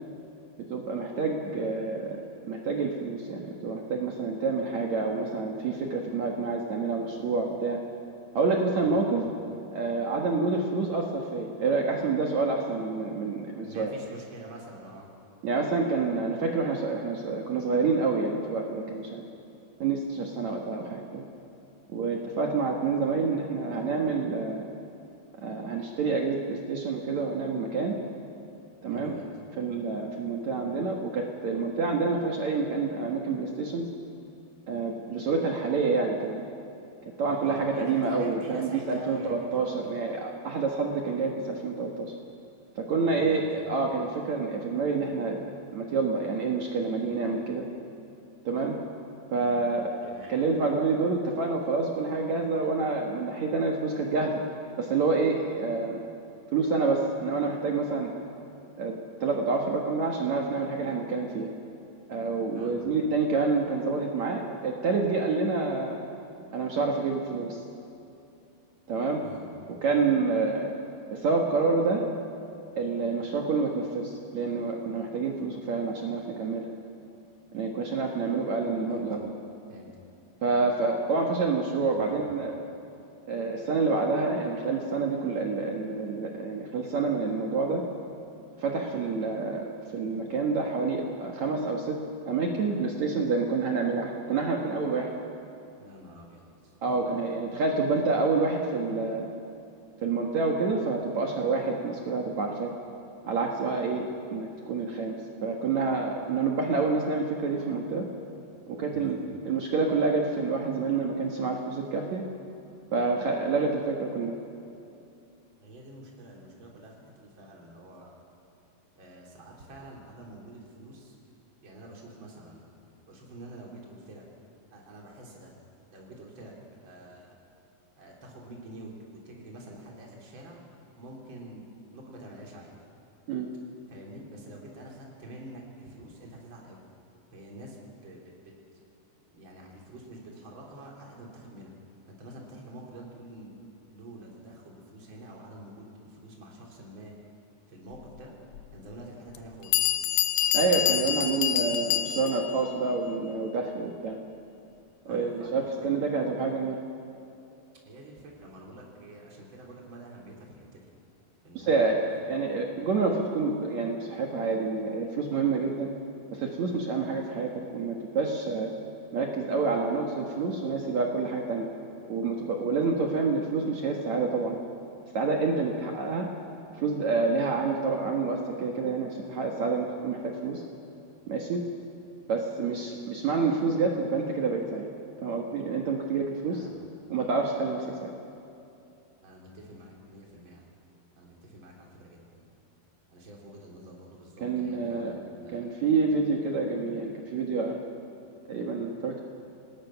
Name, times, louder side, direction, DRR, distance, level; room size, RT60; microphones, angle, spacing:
voice 1, 0.7-2.2 2.4-7.8 8.3-9.3 9.7-13.9 15.4-19.2 19.8-21.3 21.9-24.6 25.4-28.0 28.8-29.2 29.6-33.9 34.7-36.4 37.2-42.1 42.8-45.4 45.7-47.6 48.5-48.8 49.3-49.9 50.3-54.4 54.8-56.0 56.5-58.2 58.8-61.5 62.1-66.0 66.5-67.6 68.9-69.2 69.8-70.7 71.1-72.0 72.8-76.7 77.5-79.2 80.4-82.6 83.3-87.8 88.6-92.0 92.3-95.1 96.8-99.3 100.0-102.7 103.2-105.2 105.4-108.0 108.7-109.2 109.5-112.2 112.9-114.3 133.3-133.5 150.5-154.2 155.1-156.8 161.6-165.9 166.3-168.7 169.1-171.7 172.1-174.6 175.1-176.3 176.7-180.6 181.3-181.6 182.3-184.9 185.2-186.7 187.1-188.1 194.4-195.2 195.5-197.8 198.5-199.2, right 4 dB, 55° right, 0 dB, 2.3 m, -28 dB
voice 2, 13.6-15.1 28.9-29.3 37.2-39.6 43.1-43.4 50.0-50.3 62.5-63.1 69.2-69.5 78.9-79.1 79.7-79.9 81.9-82.2 95.8-96.9 108.9-109.2 115.6-118.1 119.0-121.2 121.6-122.6 123.1-124.2 124.7-125.5 125.9-127.3 128.0-130.6 131.0-131.6 131.9-132.7 133.9-136.9 137.3-137.8 138.0-138.4 139.3-141.7 142.2-143.5 143.9-147.1 147.7-148.3 148.7-149.9 150.9-151.2 155.1-156.1 157.8-160.9 161.4-162.6 186.5-186.7 189.2-190.7 191.2-192.5 193.1-195.8, right 1 dB, 30° right, -2 dB, 3.9 m, -47 dB
Bell, 148.6-148.7 149.4-149.5 149.7-152.5, left 11 dB, 80° left, 2.5 m, -26 dB
28.0 x 19.5 x 6.0 m, 2.7 s
omnidirectional pair, 4.5 m